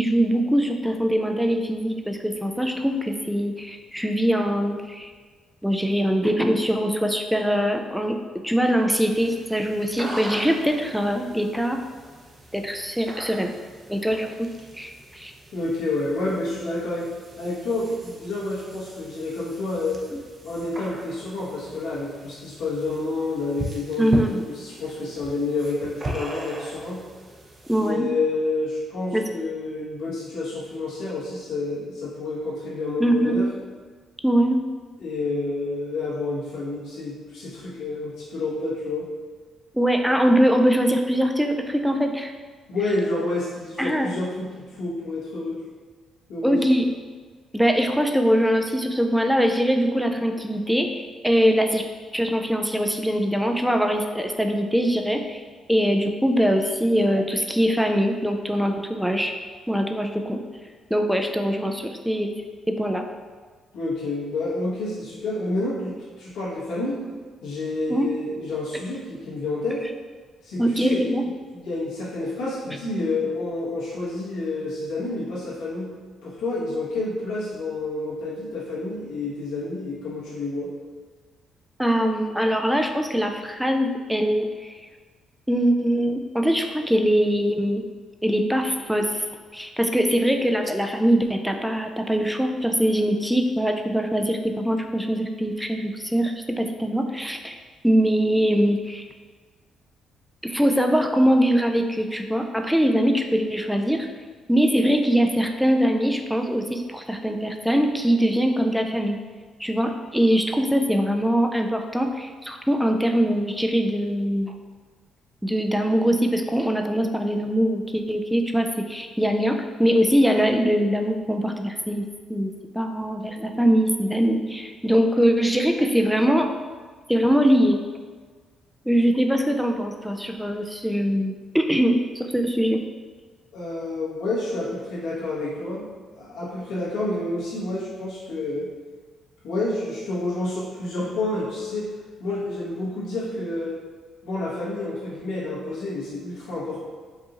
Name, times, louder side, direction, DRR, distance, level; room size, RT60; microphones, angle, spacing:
voice 1, 0.0-5.1 5.6-8.2 8.4-11.8 12.5-13.5 13.9-14.5 14.8-15.3 24.0-24.3 27.7-28.1 29.1-29.2 33.0-33.4 34.2-34.6 39.7-42.3 43.8-44.1 46.4-46.9 47.5-51.8 52.1-55.4 55.7-59.3 59.7-60.4 60.9-62.3 62.7-63.0 67.9-68.1 70.6-71.2 81.8-84.7 85.5-87.8 88.2-89.2 89.5-97.6 97.8-99.0 100.4-104.1 104.5-109.2 109.6-114.6 115.4-126.5 127.1-127.8 128.9-132.8, equal, ahead, 4 dB, 0.4 m, -22 dB
sound 1, 9.1-27.9, right 1 dB, 35° right, 0.7 m, -39 dB
voice 2, 15.5-17.1 17.4-20.0 20.4-27.0 27.8-33.5 35.0-39.1 42.7-45.6 46.3-46.6 63.7-67.0 67.4-69.8 70.4-71.1 71.5-75.9 76.2-80.7 133.5-135.9 136.2-138.7 139.4-141.9 142.2-143.8 144.2-146.8, left 2 dB, 85° left, -8 dB, 1.4 m, -29 dB
4.7 x 2.5 x 2.9 m, 1.5 s
cardioid pair, 90°, 0 cm